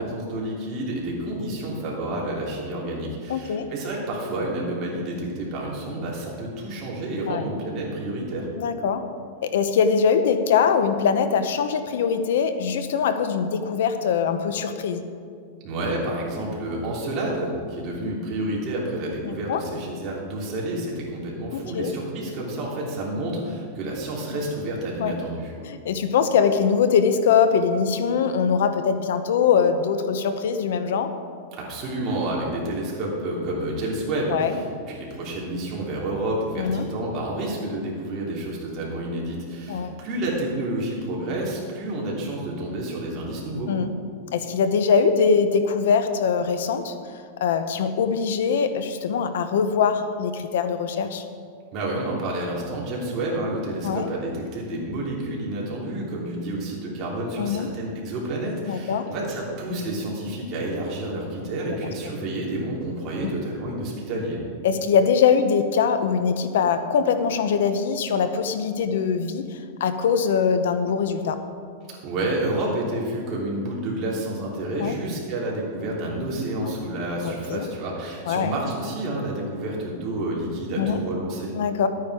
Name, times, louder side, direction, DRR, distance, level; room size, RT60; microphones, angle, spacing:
voice 1, 0.0-8.5 15.6-25.5 31.5-43.7 51.7-64.4 71.9-81.5, right 1 dB, 30° right, -4 dB, 3.0 m, -29 dB
voice 2, 3.3-3.7 7.3-7.4 8.6-9.0 9.4-15.0 19.2-19.6 21.5-21.9 25.0-25.1 25.6-31.1 34.3-34.5 36.6-36.9 39.7-39.9 43.7-43.9 44.3-46.9 47.4-51.2 53.8-54.1 57.4-57.7 58.7-59.0 61.8-61.9 63.2-63.3 64.6-71.4 74.8-74.9 76.6-76.7 77.2-77.6 78.3-78.5 80.8-81.0 81.6-81.9, left 6 dB, 75° left, 9 dB, 0.9 m, -22 dB
12.5 x 9.4 x 4.8 m, 2.3 s
supercardioid pair, 160°, 0 cm